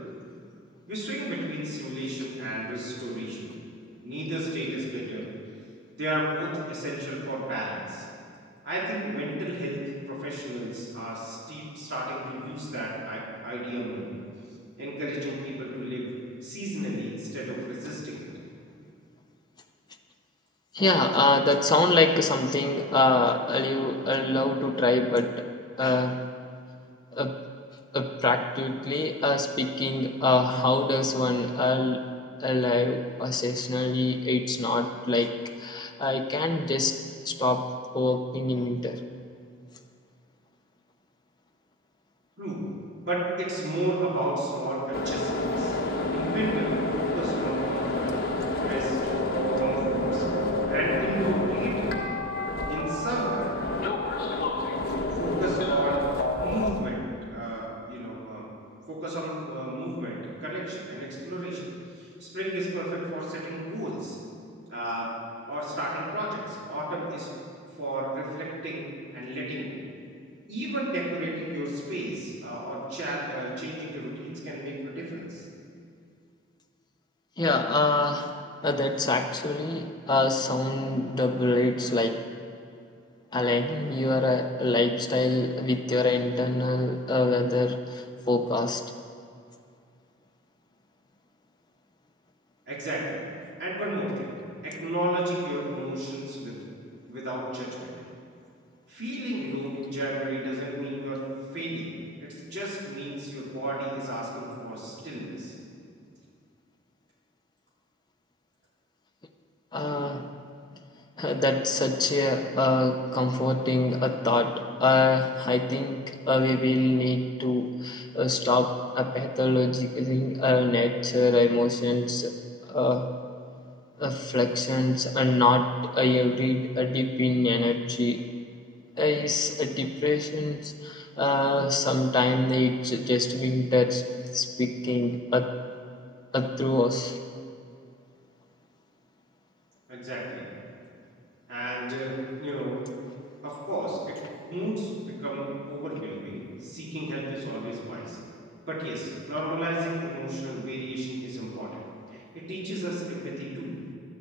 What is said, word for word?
We swing between simulation and restoration. Neither state is better. They are both essential for balance. I think mental health professionals are steep, starting to use that i- idea more, encouraging people to live seasonally instead of resisting it. Yeah, uh, that sound like something uh, I'll, I'll love to try, but uh, uh, uh, practically uh, speaking, uh, how does one uh, live seasonally? It's not like I can just stop working in winter. True, but it's more about small adjustments. In winter, focus on comfort, rest, warm foods, and indoor creativity. In summer, focus on movement, uh, you know, uh, focus on uh, movement, connection, and exploration. Spring is perfect for setting goals uh, or starting projects. Autumn is for reflecting and letting go. Even decorating your space uh, or cha- uh, changing your routines can make a difference. Yeah, uh, uh, that's actually uh, sound double. It's like aligning your uh, lifestyle with your internal uh, weather forecast. Exactly. And one more thing, acknowledging your emotions with without judgment. Feeling low in January doesn't mean you're failing. It just means your body is asking for stillness. Uh, that's such a uh, comforting uh, thought. Uh, I think uh, we will need to uh, stop uh, pathologizing uh, nature, emotions, uh, uh, flexions, and not uh, every uh, dip in energy is uh, depression. Uh, sometimes it's just winter speaking uh, uh, through us. Exactly. And, uh, you know, of course, if moods become overwhelming, seeking help is always wise. But yes, normalizing emotional variation is important. It teaches us empathy too.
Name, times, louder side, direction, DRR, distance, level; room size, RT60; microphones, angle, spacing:
voice 1, 0.9-3.5 4.0-5.3 6.0-8.1 8.6-14.1 14.8-16.1 16.4-18.3 42.4-42.6 43.0-45.8 46.1-48.1 48.6-49.0 49.3-50.2 50.7-52.1 52.7-53.6 55.1-56.0 56.3-57.0 57.3-58.5 58.9-61.7 62.0-64.2 64.7-65.1 65.5-67.3 67.8-69.8 70.5-75.5 92.7-93.3 93.6-94.3 94.6-96.6 97.1-97.9 98.9-101.2 101.5-101.9 102.2-105.5 139.9-140.4 141.5-142.8 143.4-148.2 148.7-151.8 152.1-153.8, right 1 dB, 60° right, -8 dB, 3.8 m, -33 dB
voice 2, 20.7-25.5 25.8-26.2 27.1-27.3 27.9-32.0 32.4-35.3 35.6-37.0 37.2-37.6 37.9-39.0 77.4-82.3 83.3-88.8 109.7-110.3 111.2-122.3 122.7-123.1 124.0-125.7 125.9-128.2 129.0-134.0 134.3-135.5 136.3-137.2, left 2 dB, 20° left, 5 dB, 0.7 m, -25 dB
sound 1, 44.9-56.9, left 2 dB, 50° left, 1.2 m, -29 dB
Wind, 48.8-52.4 52.9-54.2 54.7-54.8, right 2 dB, 80° right, 0.6 m, -34 dB
13.0 x 7.9 x 8.4 m, 2.4 s
head